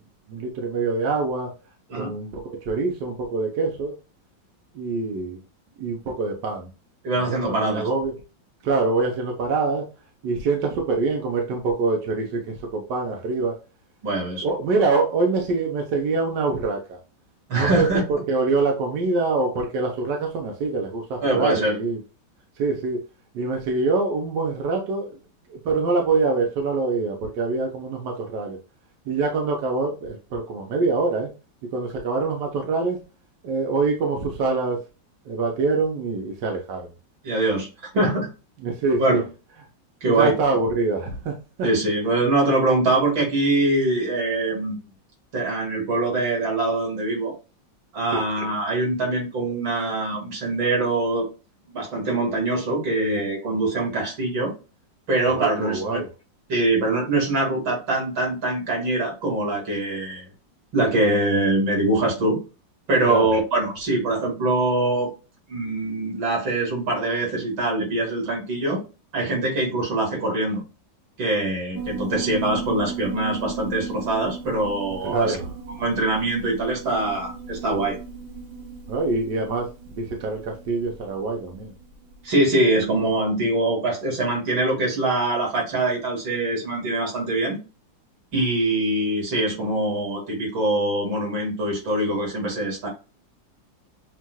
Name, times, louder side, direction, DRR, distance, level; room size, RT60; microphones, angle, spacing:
voice 1, 0.3-1.5 2.0-3.9 4.7-5.4 5.8-6.7 7.3-8.1 8.6-9.9 10.2-13.6 14.4-17.0 17.5-22.0 22.6-23.0 23.3-25.1 25.5-28.6 29.1-31.3 31.7-33.0 33.4-34.8 35.2-36.9 38.6-39.2 40.1-41.7 48.1-48.2 55.3-56.1 63.1-63.3 75.0-75.5 78.9-81.7, right 3 dB, 65° right, 1 dB, 1.5 m, -25 dB
voice 2, 7.0-7.9 14.0-14.4 17.5-18.0 21.2-21.7 37.2-37.7 37.9-38.3 39.0-39.2 40.0-40.3 41.6-44.7 45.3-47.3 47.9-51.3 51.7-54.5 55.1-56.0 56.5-60.3 60.7-62.4 62.9-65.1 65.5-68.8 69.1-70.6 71.2-75.4 75.8-78.0 82.2-87.6 88.3-92.9, right 2 dB, 85° right, -1 dB, 3.2 m, -23 dB
Piano, 71.7-82.5, right 5 dB, 50° right, 1.4 m, -37 dB
7.4 x 2.5 x 2.3 m, 0.30 s
omnidirectional pair, 2.1 m